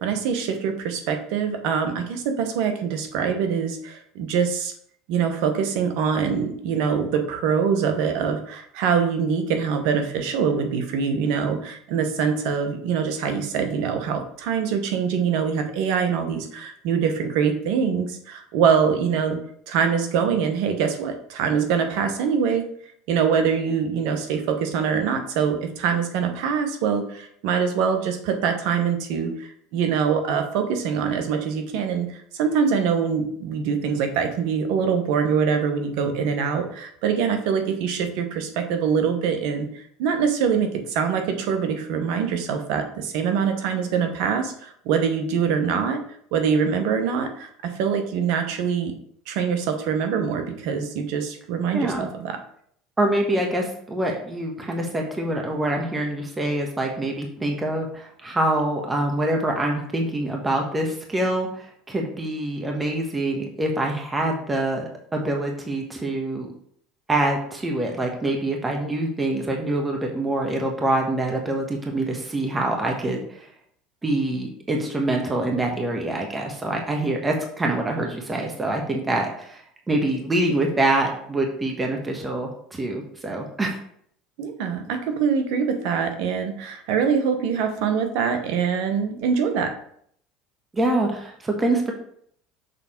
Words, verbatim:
When I say shift your perspective, um, I guess the best way I can describe it is just, you know, focusing on, you know, the pros of it, of how unique and how beneficial it would be for you, you know, in the sense of, you know, just how you said, you know, how times are changing, you know, we have A I and all these new different great things. Well, you know, time is going, and hey, guess what? Time is going to pass anyway, you know, whether you, you know, stay focused on it or not. So if time is going to pass, well, might as well just put that time into, you know, uh, focusing on it as much as you can. And sometimes I know when we do things like that, it can be a little boring or whatever when you go in and out. But again, I feel like if you shift your perspective a little bit and not necessarily make it sound like a chore, but if you remind yourself that the same amount of time is going to pass, whether you do it or not, whether you remember or not, I feel like you naturally train yourself to remember more because you just remind Yeah. yourself of that. Or maybe I guess what you kind of said too, or what I'm hearing you say is like maybe think of how um, whatever I'm thinking about this skill could be amazing if I had the ability to add to it. Like maybe if I knew things or knew a little bit more, it'll broaden that ability for me to see how I could be instrumental in that area, I guess. So I, I hear that's kind of what I heard you say. So I think that maybe leading with that would be beneficial too. So Yeah, I completely agree with that. And I really hope you have fun with that and enjoy that. yeah, so thanks for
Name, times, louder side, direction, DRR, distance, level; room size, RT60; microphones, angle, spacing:
voice 1, 0.0-4.7 5.1-19.4 19.7-22.7 23.1-46.0 46.3-48.9 49.3-52.4 84.4-89.7, right 6 dB, 70° right, 6 dB, 1.1 m, -24 dB
voice 2, 51.7-52.1 53.0-66.5 67.1-73.5 74.0-83.8 90.7-91.9, right 1 dB, 20° right, 1 dB, 1.3 m, -25 dB
6.7 x 3.4 x 4.5 m, 0.64 s
supercardioid pair, 90°, 0 cm